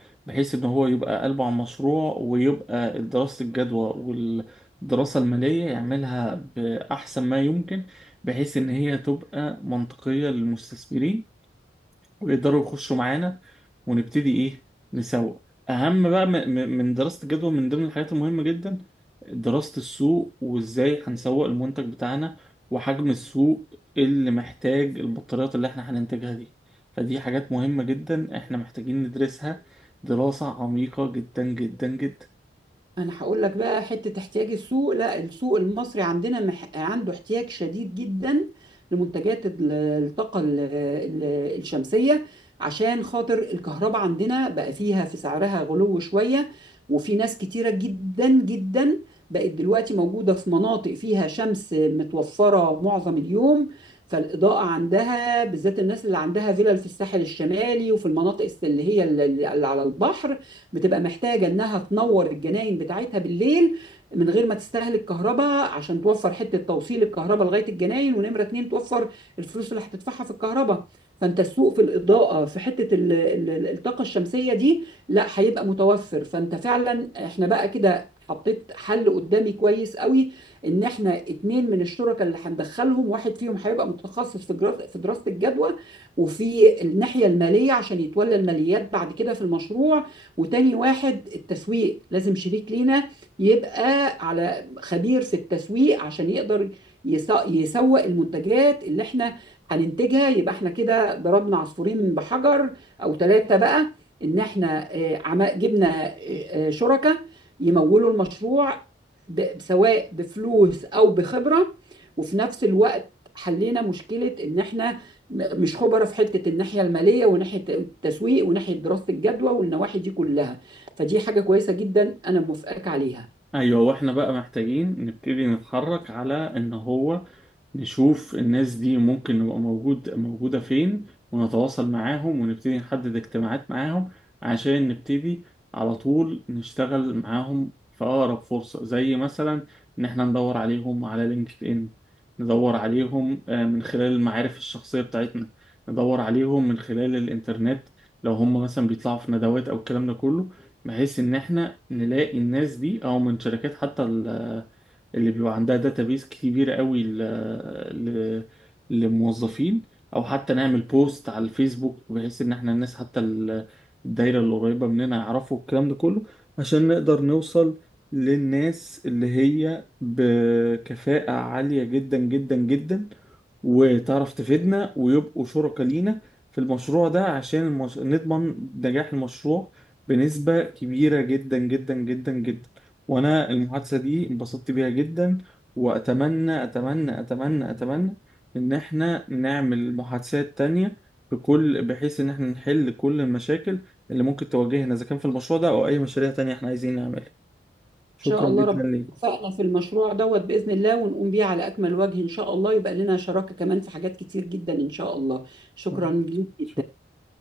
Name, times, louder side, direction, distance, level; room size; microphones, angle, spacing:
voice 1, 0.0-11.2 12.2-13.6 13.9-14.6 14.9-15.4 15.7-18.8 19.2-23.7 24.0-26.5 27.0-32.1 123.5-127.4 127.7-135.4 135.7-137.7 138.0-141.9 142.4-145.5 145.9-147.8 148.2-154.7 155.1-158.5 158.9-159.8 160.1-167.8 168.1-173.1 173.6-176.2 176.6-182.6 183.1-185.4 185.8-188.2 188.5-190.9 191.3-193.8 194.1-197.3 198.2-199.1 205.9-206.1, equal, ahead, 0.5 m, -24 dB
voice 2, 33.0-38.5 38.9-42.3 42.6-46.5 46.9-49.0 49.3-53.7 54.1-69.1 69.4-70.8 71.2-93.1 93.4-96.7 97.0-99.4 99.7-103.9 104.2-107.2 107.6-108.8 109.3-111.7 112.2-113.1 113.3-115.0 115.3-120.6 121.0-123.3 198.3-198.8 199.2-205.4 205.8-206.5 206.8-206.9, right 1 dB, 25° right, 1.4 m, -22 dB
16.0 x 7.0 x 2.3 m
head